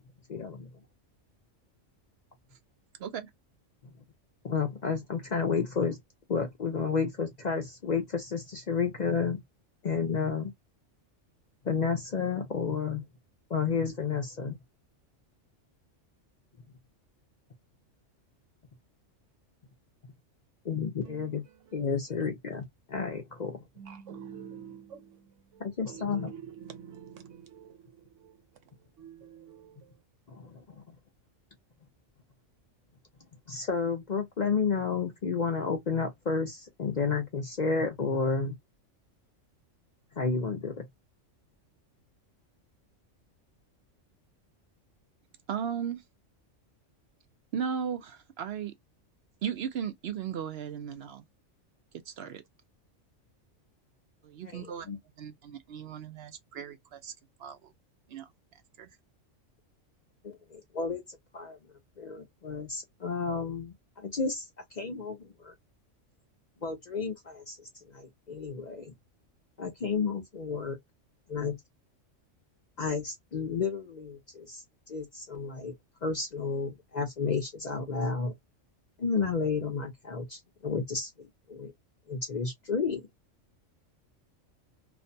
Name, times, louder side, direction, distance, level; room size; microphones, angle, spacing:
voice 1, 0.3-0.7 3.8-3.9 4.4-6.0 6.3-9.4 9.8-10.5 11.6-13.1 13.5-14.6 20.7-21.4 21.7-23.6 25.6-26.3 30.3-31.0 33.5-38.5 40.2-40.9 54.4-55.0 60.2-61.6 62.0-65.5 66.6-68.9 69.6-70.8 71.3-71.6 72.8-75.7 76.0-78.3 79.0-81.7 82.1-83.1, left 5 dB, 50° left, 0.6 m, -31 dB
voice 2, 21.0-21.4 23.8-28.4 29.0-29.9, right 8 dB, 85° right, 1.0 m, -47 dB
voice 3, 45.5-46.0 47.5-48.7 49.4-51.2 52.1-52.4 54.2-54.9 55.2-57.1 57.4-57.7 58.1-58.3 58.8-58.9, right 8 dB, 65° right, 0.7 m, -36 dB
2.5 x 2.1 x 2.6 m
omnidirectional pair, 1.3 m